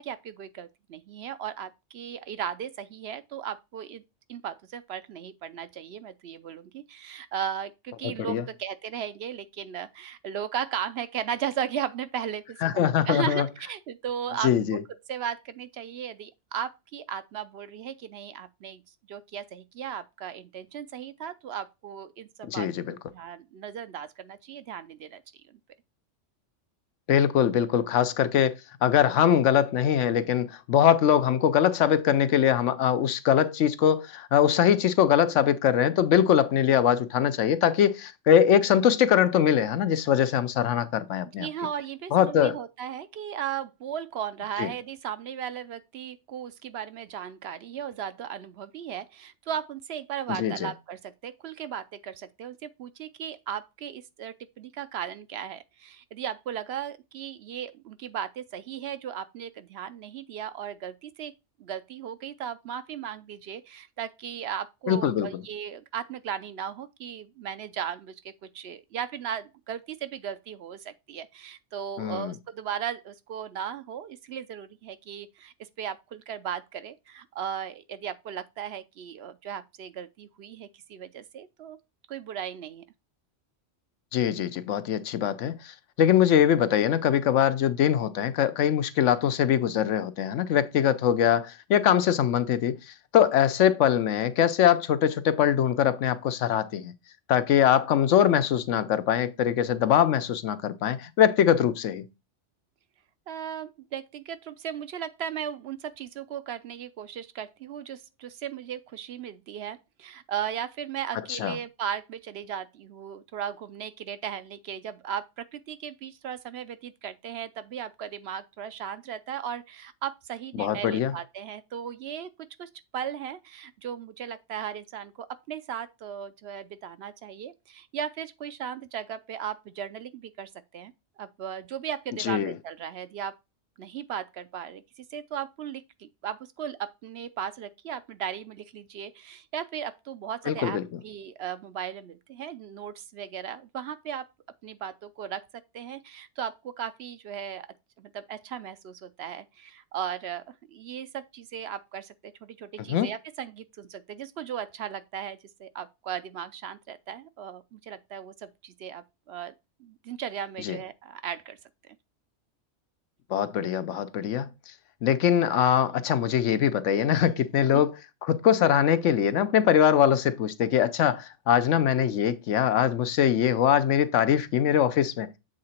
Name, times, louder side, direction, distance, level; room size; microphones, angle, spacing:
voice 1, 0.0-4.0 4.3-12.8 13.1-14.8 15.1-18.8 19.1-22.7 23.1-25.2 25.5-25.6 41.4-61.3 61.6-81.8 82.1-82.8 103.3-122.3 122.6-130.9 131.2-133.4 133.8-144.3 144.6-145.5 145.7-147.7 148.0-159.5 159.8-161.6 167.7-167.8, right 9 dB, 65° right, 0.8 m, -36 dB
voice 2, 8.0-8.4 12.6-13.5 14.4-14.8 22.5-23.0 27.1-28.5 28.8-41.5 42.1-42.6 44.6-44.7 50.4-50.7 64.9-65.3 72.0-72.3 84.1-85.6 86.0-92.7 93.1-96.9 97.3-102.0 111.3-111.5 120.6-121.1 132.2-132.5 140.5-140.8 152.9-153.1 160.6-160.8 163.3-164.5 165.0-167.9 168.3-175.3, left 9 dB, 80° left, 1.0 m, -22 dB
7.7 x 3.7 x 4.2 m
omnidirectional pair, 1.2 m